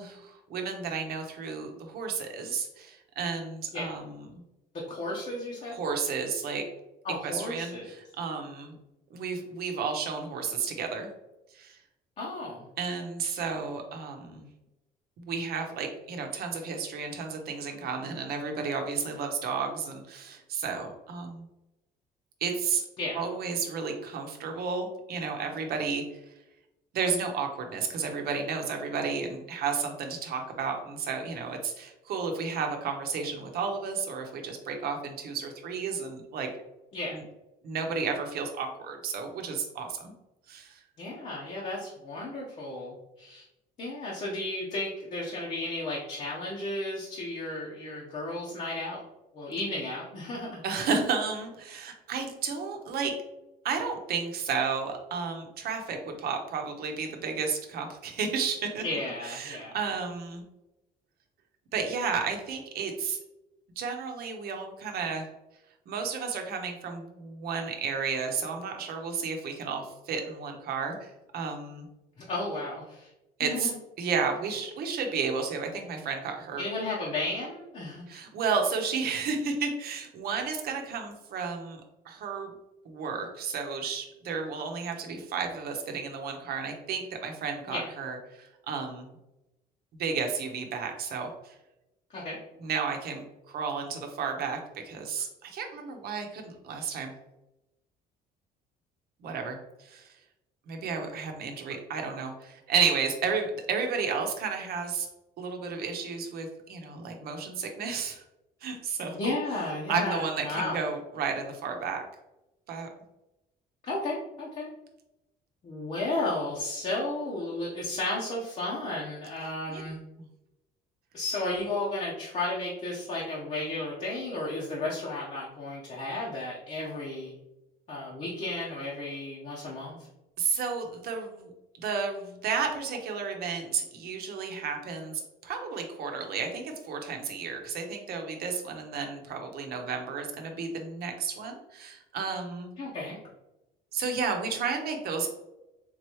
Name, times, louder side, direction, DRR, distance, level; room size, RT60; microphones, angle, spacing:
voice 1, 0.0-4.4 5.6-6.7 7.2-8.8 9.1-11.1 11.5-11.8 12.8-14.5 15.2-21.5 22.4-22.8 23.1-26.2 26.9-36.5 37.1-37.2 37.6-40.1 40.5-40.8 50.6-53.1 53.6-58.8 59.2-60.4 61.7-63.2 63.8-65.3 65.9-71.9 73.4-73.7 74.0-76.6 78.1-82.5 82.8-89.1 89.9-91.6 92.6-94.6 94.8-97.1 99.2-100.1 100.7-105.1 105.4-108.2 108.6-109.3 109.9-112.0 112.7-112.9 119.7-119.8 120.2-120.3 130.4-131.5 131.8-142.7 143.9-145.3, right 5 dB, 65° right, 4 dB, 0.8 m, -32 dB
voice 2, 4.9-5.7 7.0-7.9 12.2-12.7 23.0-23.2 36.9-37.2 41.0-43.4 43.8-49.0 49.3-50.6 58.8-59.8 72.3-73.1 73.4-73.7 76.6-78.2 87.7-87.9 92.1-92.4 109.1-110.8 113.8-114.7 115.6-120.0 121.1-127.3 127.9-130.0 142.8-143.2, left 2 dB, 40° left, -4 dB, 0.9 m, -33 dB
3.9 x 3.1 x 3.0 m, 0.94 s
cardioid pair, 110°, 17 cm